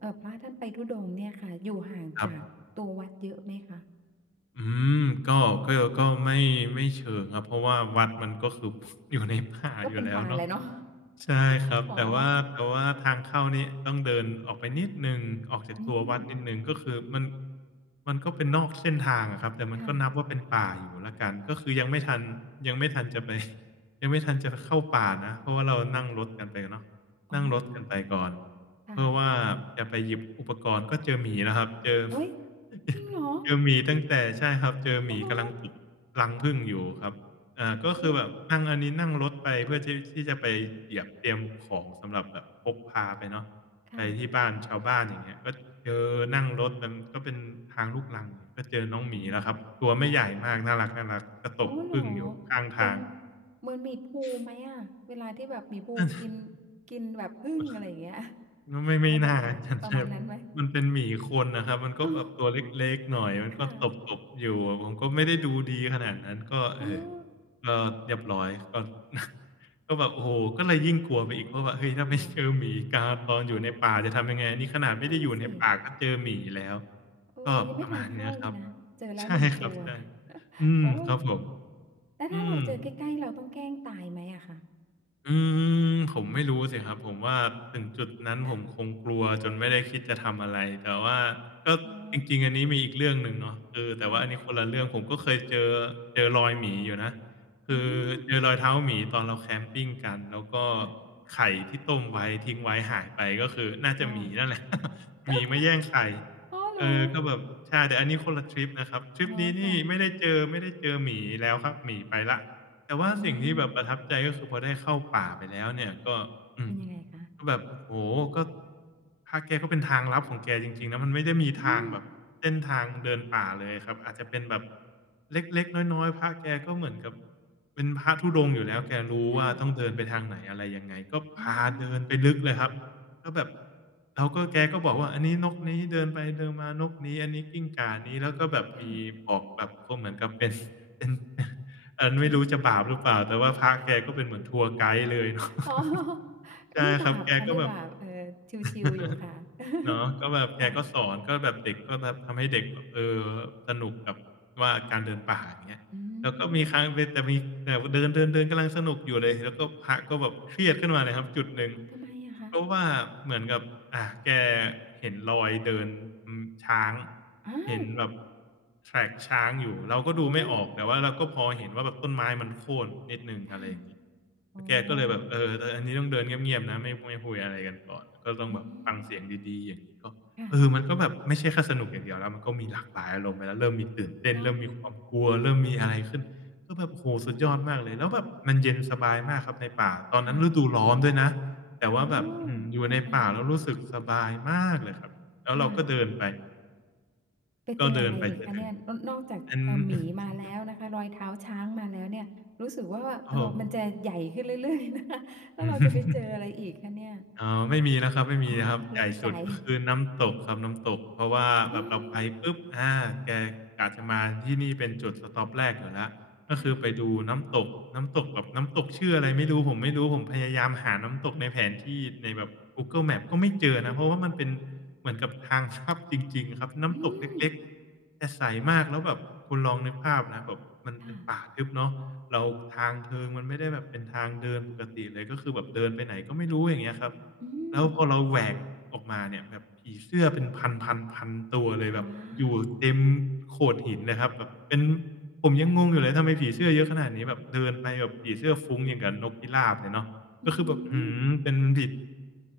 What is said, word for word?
เอ่อ พระท่านไปธุดงค์เนี่ยค่ะ อยู่ห่างครจัากบ ตัววัดเยอะไหมคะ? อืม ก็ ก็ ก็ไม่ ไม่เชิงครับ เพราะว่าวัดมันก็คือ อยู่ในป่าอยก็เูป่็นปแล้ว่าเนาแะ หละเนาะ ใช่ครับ อ๋อ แต่ว่า แต่ว่าทางเข้านี่ต้องเดินออกไปนิดหนึ่ง ออกจากอืตัววัดนิดหนึ่ง ม ก็คือมัน มันก็เป็นนอกเส้นทางอะครับ แต่มันค่ก็นับะ ว่าเป็นป่าอยู่แล้วกัน ก็คือยังไม่ทัน ยังไม่ทันจะไป ยังไม่ทันจะเข้าป่านะ เพราะว่าเรานั่งรถกันไปเนาะ อ๋นั่งรถกันอ ไปก่อน ค่เพื่อะ ว่าจะไปหยิบอุปกรณ์ ก็เจอหมีแล้วครับ เจอ อุ๊ย! จริงเหรอ? เจอหมีตั้งแต่ ใช่ครับ เจอหมอีกำลังา จิกรังผึ้งอยู่ครับ อ่า ก็คอืือแบบม นั่งอันนี้นั่งรถไปเพื่อที่ ที่จะไปเหยียบเตรียมของสำหรับแบบพกพาไปเนาะ คไป่ะ ที่บ้านชาวบ้าน อย่างเงี้ย ก็เจอนั่งรถมันก็เป็นทางลูกรัง ก็เจอน้องหมีแล้วครับ ตัวไม่ใหญ่มาก น่ารัก ๆ ก็ตกอ๋อ เหผรอ? ึ้งอยู่ข้างทเหมือาง น เหมือนหมีภูไหมอะ? เวลาที่แบบหมีภูกิน กินแบบผึ้ง อะไรอย่างเงี้ย ก็ไม่ ไมม่น่า จะปรใชะ่ มาณนั้นไหม? มันเป็นหมีคนน่ะครับ มันก็แบบตัวเล็ก ๆ หน่อย มันคก็่ะ ตบ ๆ อยู่ ผมก็ไม่ได้ดูดีขนาดนั้น ก็ เออ เออ ก็เรียบร้อย ก็ ก็แบบ โอ้โฮ ก็เลยยิ่งกลัวไปอีก เพราะว่า เฮ้ย ถ้าไปเจอหมีกาตอนอยู่ในป่าจะทำยังไง? นี่ขนาดไม่ได้อยูนั่น่ในปสิ ่าก็เจอหมีแล้ว เออ ก็ยังไปม่ทระมัานณเขนี้้ายคเรลับ ยนะ เจอแล้ใว ช่หนึ่ง ครตัับ ว ใช่ อืม โอ้ ครับผม แล้วอืม ถ้าเราเจอใกล้ ๆ เราต้องแกล้งตายไหมอะคะ? อืม ผมไม่รู้สิครับ ผมว่าถึงจุดนั้นผมคงกลัวจนไม่ได้คิดจะทำอะไร แต่ว่าก็ อ๋จริง ๆ อ อันนี้มีอีกเรื่องหนึ่งเนาะ คือ แต่ค่ว่าอันะ นี้คนละเรื่อง ผมก็เคยเจอ เจอรอยหมีอยู่นะ คอืือเจอรอยเท้าม หมีตอนเราแคมปิงกัน แล้วก็ค่ะ ไข่ที่ต้มไว้ ทิ้งไว้หายไป ก็คือน่าจคะหมี่ะ นั่นแหละ หมีมาแย่งไข่ อ้อ เหรอ? เออ ก็แบบ ใช่ แต่อันนี้คนละทริปนะครับ ทริปอ๋อ นี้นค่ี่ะ ไม่ได้เจอ ไม่ได้เจอหมีแล้วครับ หมีไปแล้ว แต่ว่าอ๋สิ่งที่แบบอ ประทับใจ ก็คือพอได้เข้าป่าไปแล้วเนี่ย ก็ อืเปม ็นยังไงคะ? ก็แบบ โอ้โฮ ก็ พระแกก็เป็นทางลับของแกจริง ๆ นะ มันไม่ได้มีอืทางแบม บเส้นทางเดินป่าเลยครับ อาจจะเป็นแบบเล็ก ๆ น้อย ๆ พระแกก็เหมือนกับเป็นพระธุดงค์อยู่แล้ว แกรู้คว่่าะ ต้องเดินไปทางไหน อะไรยังไง ก็พาเดินไปลึกเลยครับ ก็แบบ แล้วก็แกก็บอกว่า "อันนี้นกนี้ เดินไปเดินมานกนี้ อันนี้กิ้งก่านี้" แล้วก็แบบคม่ีะ บอกแบบก็เหมือนกับเป็น เป็น เอ่อ ไม่รู้จะบาปหรือเปล่า แต่ว่าพระแกก็เป็นเหมือนทัวร์ไกด์เลย เนาะ อ๋อ ใช่ครับ ไม่บาปค่ะ แกก็แบบ ไม่บาป เออ ชิล ๆ อยู่ค่ะ เนาะ ก็แบบแคกก็ะ สอน ก็แบบเด็กก็แบบทำให้เด็กแบบ เออ สนุกกับว่าการเดินป่า อย่างเงี้ย อืแล้วก็มีครั้ง ม เว แต่มี แต่เดิน ๆ ๆ กำลังสนุกอยู่เลย แล้วก็พระก็แบบเครียดขึ้นมาเลยครับจุดหนึ่ง ทำไมอะคะ? เพราะว่าเหมือนกับ อ่า แกเห็นรอยเดิน อืม ช้าง อ้เห็นาว! แบบ Track ช้างอยู่ เราก็ดูไม่ออก แต่ว่าเราก็พอเห็นว่าแบบต้นไม้มันโค่นนิดหนึ่ง คอะ่ไระ อย่างงี้ แลอ๋้วแกก็เลยแบบ อ เออ "เออ อันนี้ต้องเดินเงียบ ๆ นะ ไม่ ไม่คุยอะไรกันก่อน ก็ต้องอืแบบฟังเสียงม ดี ๆ" อย่างงี้ ก็ ค่เอะ อ มันก็แบบไม่ใช่แค่สนุกอย่างเดียวแล้ว มันก็มีหลากหลายอารมณ์ไปแล้ว เริ่มมีตื่นเต้น เริ่มมีความกลัว เริ่มมีอะไรขึ้น ก็แบบ โอ้โฮ สุดยอดมากเลย แล้วแบบมันเย็นสบายมากครับในป่า ตอนคนั้่นฤะ ดูร้อนด้วยนะ แต่วอ่๋าอ แบบ อื้อฮือ อยู่ในป่าแล้ค่ะ วรู้สึกสบายมากเลยครับ แล้วคเรา่ก็ะ เดินไป ไปก็เดเจออิะนไปเจอถไรอีกคะเึง นี่ย? น นอกจาก อัน เอ่อ หมีมาแล้วนะคะ รอยเท้าช้างมาแล้วเนี่ย รู้สึกว่า เออ มันจะใหญ่ขึ้นเรื่อย ๆ นะคะ แล้วเราจะไปเจออะไรอีกคะเนี่ย? อ๋อ ไม่มีแล้วครับ ไม่มีอ๋อ แล้วครับ ใหญเล่ิกสสุด ก็คย ือน้ำตกครับ น้ำตก เพราะว่าอแ๋บบเราไปอ ปุ๊บ อา แกกะจะมาที่นี่เป็นจุดสต็อปแรกอยู่แล้ว ก็คคื่ะ อไปดูน้ำตก น้ำตกแบบน้ำตกชื่ออะไรไม่รู้ ผมไม่รู้ ผมพยายามหาน้ำตกในแผนที่ในแบบ Google Maps ก็ไม่เจอนะ เพราะว่ามันเป็นเหมือนกับทาง ลับ จริง ๆ ครับ น้อืำตกเล็ก ม ๆ แต่ใสมาก แล้วแบบคุณลองนึกภาพนะแบบมันคเป่็นะ ป่าทึบเนาะ เราทางเทิงมันไม่ได้แบบเป็นทางเดินปกติเลย ก็คือแบบเดินไปไหนก็ไม่รู้ อย่างเงี้ยครับ อืแล้วพม อเราแหวกออกมาเนี่ยแบบผีเสื้อเป็นพัน ๆ ๆ ตัวเลย แบวบอยู่้าว เต็มโขดหินเลยครับ แบบเป็น ผมยังงงอยู่เลย ทำไมผีเสื้อเยอะขนาดนี้ แบบเดินไปแบบผีเสื้อฟุ้งอย่างกับนกพิราบเลยเนาะ อก็คือแบบ อื้อฮือ ือ เป็นผิด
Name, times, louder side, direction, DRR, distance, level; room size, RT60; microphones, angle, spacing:
voice 1, 0.0-2.4 2.8-3.8 9.8-10.8 11.9-12.3 15.8-16.2 19.8-20.0 27.3-27.8 28.9-29.1 32.1-32.4 32.9-33.4 35.1-35.5 38.0-38.2 43.9-44.1 49.1-49.4 51.6-52.3 52.8-53.0 53.6-56.5 56.9-58.3 58.8-60.4 62.0-62.3 63.1-63.2 63.6-63.8 66.8-67.2 72.1-72.3 75.1-75.6 77.4-78.7 79.0-79.9 80.5-81.2 82.2-84.6 88.4-88.6 91.8-92.2 94.0-94.2 97.7-98.2 100.7-100.9 104.0-104.3 105.3-105.7 106.5-107.1 109.2-109.9 113.1-113.7 116.7-117.3 121.6-122.0 129.3-129.6 131.4-131.9 138.7-139.0 142.2-142.6 145.4-146.2 146.4-150.0 150.6-150.8 155.9-156.6 161.7-162.5 167.4-167.9 170.1-170.6 173.5-173.8 174.5-175.2 178.5-179.0 180.4-180.6 184.3-184.5 190.2-190.5 192.0-193.3 195.5-195.8 197.7-202.3 202.6-207.2 208.5-209.6 211.6-212.3 216.5-216.8 223.8-224.0 226.9-227.4 231.0-231.3 237.4-237.9 242.0-242.8 250.4-251.2, right 1 dB, 35° right, 6 dB, 1.5 m, -36 dB
voice 2, 4.6-10.4 11.3-17.3 18.1-23.5 24.0-26.8 27.3-28.4 29.0-30.2 30.5-32.1 32.9-33.0 33.4-35.5 36.1-37.1 37.6-43.4 44.0-45.5 45.8-53.0 56.0-56.2 58.7-60.1 60.5-67.0 67.6-68.9 69.1-69.3 69.9-76.8 77.4-78.5 79.2-80.0 80.6-81.5 82.3-82.7 85.2-91.4 91.6-91.8 92.1-97.1 97.7-100.9 101.3-104.9 105.3-106.2 106.8-107.4 107.7-112.4 112.9-116.3 116.6-116.7 117.4-117.6 117.9-118.5 119.3-122.0 122.4-124.6 125.3-127.1 127.8-132.7 133.2-133.5 134.2-140.6 141.0-141.5 142.0-145.7 146.7-147.7 148.8-149.2 149.9-152.6 152.9-154.1 154.6-155.8 156.2-161.8 162.5-163.6 163.9-164.8 165.0-167.1 167.7-168.1 168.9-173.9 174.7-180.1 180.5-184.7 185.1-186.2 186.7-191.3 191.8-195.0 195.5-196.3 197.8-198.3 198.6-198.7 199.5-199.9 203.3-203.5 205.6-206.1 207.4-213.5 213.8-216.1 216.5-217.7 217.9-222.5 222.8-224.6 225.0-227.1 227.4-227.5 228.2-229.2 229.5-230.6 230.8-232.0 232.3-237.1 237.7-238.6 238.9-239.6 239.9-242.0 242.4-245.0 245.4-250.0 250.5-251.9, left 3 dB, 60° left, 10 dB, 1.1 m, -28 dB
29.0 x 19.0 x 9.7 m, 1.4 s
head